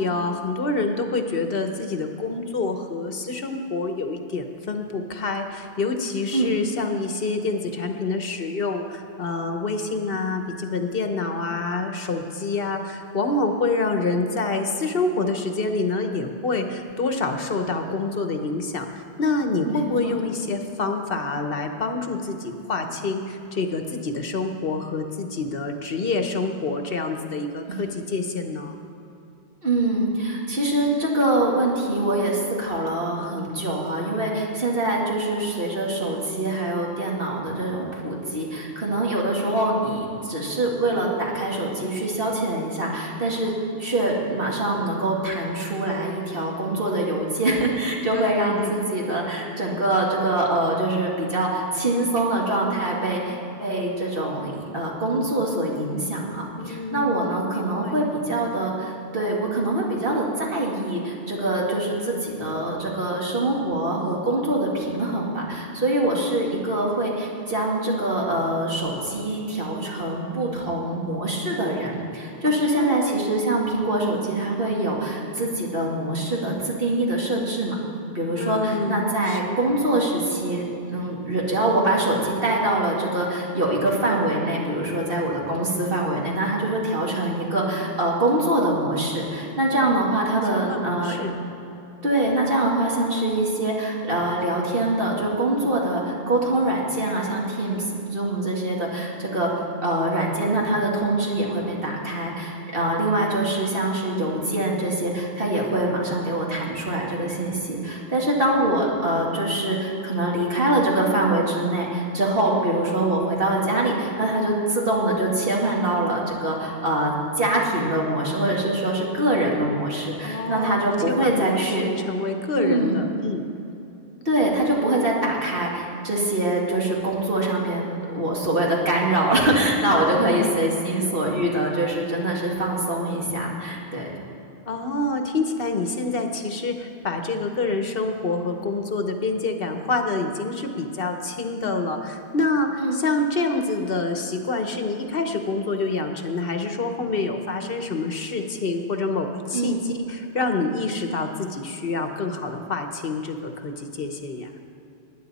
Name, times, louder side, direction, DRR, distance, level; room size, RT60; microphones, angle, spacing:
voice 1, 0.0-28.8 48.1-48.7 56.6-57.2 57.5-57.9 72.4-73.4 78.4-79.6 89.7-90.2 90.5-91.3 120.2-120.8 121.1-123.4 130.1-130.6 134.7-154.5, left 3 dB, 65° left, 5 dB, 1.2 m, -27 dB
voice 2, 19.7-20.2 27.7-27.8 29.6-43.5 43.8-77.8 78.1-91.2 92.0-97.8 98.1-99.5 99.8-121.8 122.6-123.0 124.3-134.2 142.8-143.0 149.5-149.8, right 1 dB, 65° right, -3 dB, 2.4 m, -24 dB
19.5 x 9.7 x 4.2 m, 2.9 s
omnidirectional pair, 1.0 m